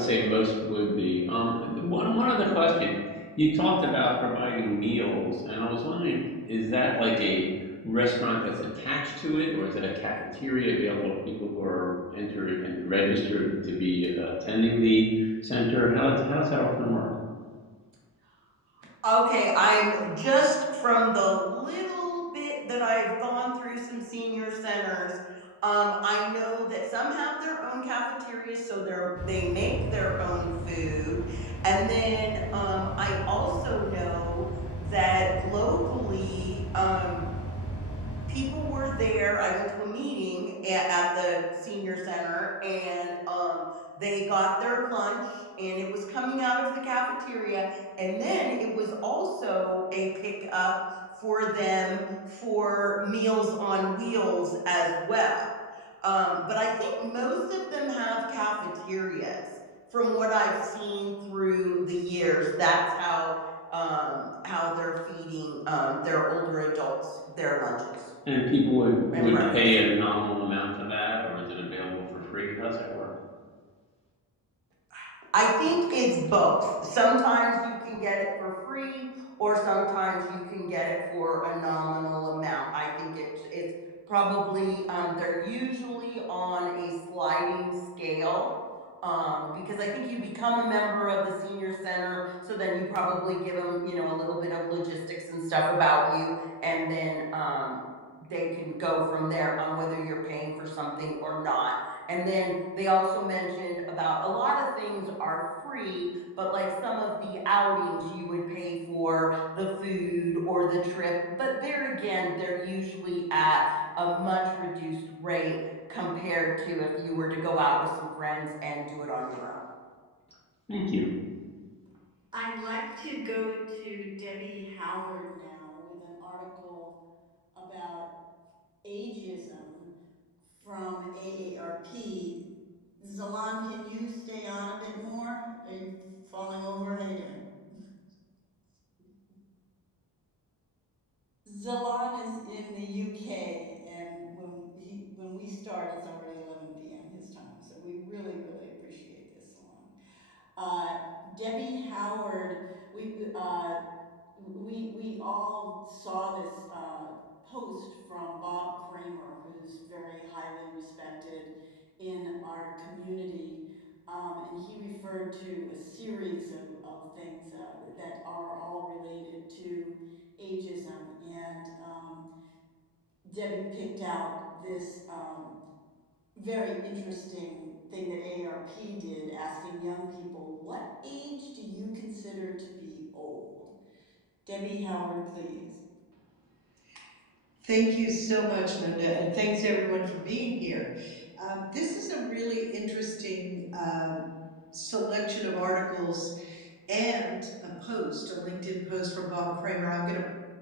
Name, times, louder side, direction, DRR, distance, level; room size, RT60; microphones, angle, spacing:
voice 1, 0.0-7.5 7.8-17.1 68.3-73.1 120.7-121.1, left 1 dB, 15° left, -6 dB, 0.3 m, -26 dB
voice 2, 19.0-34.4 34.8-37.3 38.3-41.4 41.6-43.6 44.0-47.6 48.0-50.8 51.2-52.0 52.3-55.4 56.0-59.4 59.9-63.3 63.7-67.8 69.1-69.5 74.9-83.6 84.1-88.5 89.0-96.3 96.6-97.8 98.3-106.1 106.4-111.1 111.4-115.5 115.9-119.6, right 1 dB, 90° right, -2 dB, 0.7 m, -28 dB
sound 1, 29.1-39.1, right 1 dB, 45° left, 0.8 m, -34 dB
voice 3, 122.3-126.9 127.6-128.1 128.8-129.9 130.6-132.3 133.0-135.9 136.2-137.4 137.7-137.8 141.5-153.8 154.4-157.1 157.4-163.6 164.1-169.9 170.4-172.2 173.2-174.3 174.6-175.5 176.4-184.1 184.5-185.7, equal, 10° right, -6 dB, 0.7 m, -38 dB
voice 4, 187.6-194.2 194.7-200.3, right 1 dB, 50° right, -3 dB, 0.7 m, -31 dB
2.9 x 2.3 x 2.2 m, 1.5 s
wide cardioid pair, 100°, 42 cm